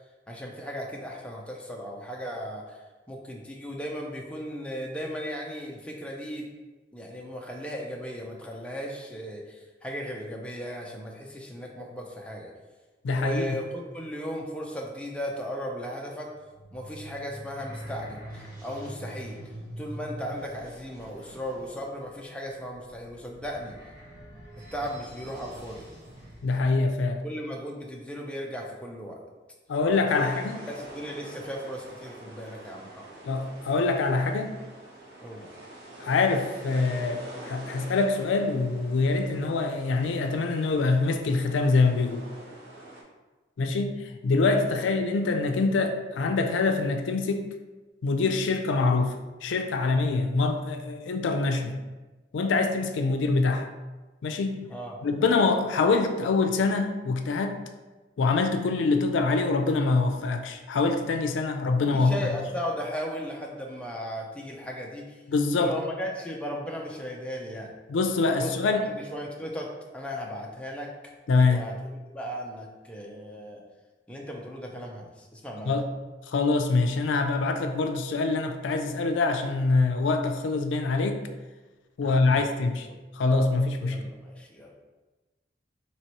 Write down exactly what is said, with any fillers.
عشان في حاجة أكيد أحسن هتحصل، أو حاجة ممكن تيجي. ودايما بيكون دايما يعني الفكرة دي يعني مخليها إيجابية، ما تخليهاش حاجة غير إيجابية يعني، عشان ما تحسش إنك محبط في حاجة. ده حقيقي. وخد كل يوم فرصة جديدة تقرب لهدفك. ومفيش حاجة اسمها مستعجل أو مستحيل. طول ما أنت عندك عزيمة وإصرار وصبر، مفيش حاجة اسمها مستحيل. وصدقني التعب مش بيروح على الفاضي. ده حقيقة فعلا. كل مجهود بتبذله بيرجع في كل وقت. اقول لك على حاجة. بس الدنيا لسه فيها فرص كتير، في بالك يا عم محمد. أه، اقول لك على حاجة. قول. عارف، آه، ه- هسألك سؤال و- ويا ريت ان هو يعني ايه، اتمنى ان هو يبقى مسك الختام زي ما بيقولوا. ماشي. دلوقتي تخيل انت انك انت عندك هدف انك تمسك مدير شركة معروفة، شركة عالمية انترناشونال، وانت عايز تمسك المدير بتاعها. ماشي. اه. ربنا ما حاولت اول سنة واجتهدت وعملت كل اللي تقدر عليه وربنا ما وفقكش، حاولت تاني سنة ربنا ما مش وفقكش. هقعد احاول لحد ما تيجي الحاجه دي. ولو ما بالظبط. جاتش يبقى ربنا مش رايدها لي يعني. بص بقى بص انا عندي السؤال. شويه خطط انا هبعتها لك. تمام. وهتقول بقى انك آه، اللي انت بتقوله ده كلام هبس. اسمع مني. خ- خلاص ماشي، انا هبقى ابعت لك برضو السؤال اللي انا كنت عايز اساله ده عشان آه، وقتك خلص باين عليك حبيبي وعايز زي تمشي. الفل. خلاص مفيش مشكلة. يلا ماشي يلا.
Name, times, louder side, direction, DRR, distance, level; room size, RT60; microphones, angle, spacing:
voice 1, 0.3-2.8 3.1-6.5 6.9-12.5 13.2-16.3 16.7-19.4 19.8-23.8 24.7-25.9 27.2-29.2 30.2-30.3 30.7-33.1 35.2-35.6 54.7-55.0 61.9-65.1 65.6-67.7 68.4-68.8 69.1-70.9 71.4-73.6 74.1-75.8 82.0-82.5 82.8-82.9 83.8-84.7, equal, 5° left, -1 dB, 0.4 m, -36 dB
voice 2, 13.0-13.6 26.4-27.2 29.7-30.6 33.2-34.6 36.0-42.2 43.6-47.5 48.0-49.1 49.4-51.8 52.3-53.7 54.2-54.7 55.0-57.6 58.2-62.3 65.3-65.8 67.9-68.9 71.3-71.7 75.7-75.8 76.3-81.2 82.0-82.9 83.1-84.0, left 3 dB, 90° left, 6 dB, 0.4 m, -25 dB
sound 1, 16.3-26.8, right 1 dB, 60° right, 1.1 m, -45 dB
sound 2, 30.0-43.0, right 2 dB, 75° right, 0.8 m, -46 dB
4.5 x 3.0 x 2.9 m, 1.2 s
head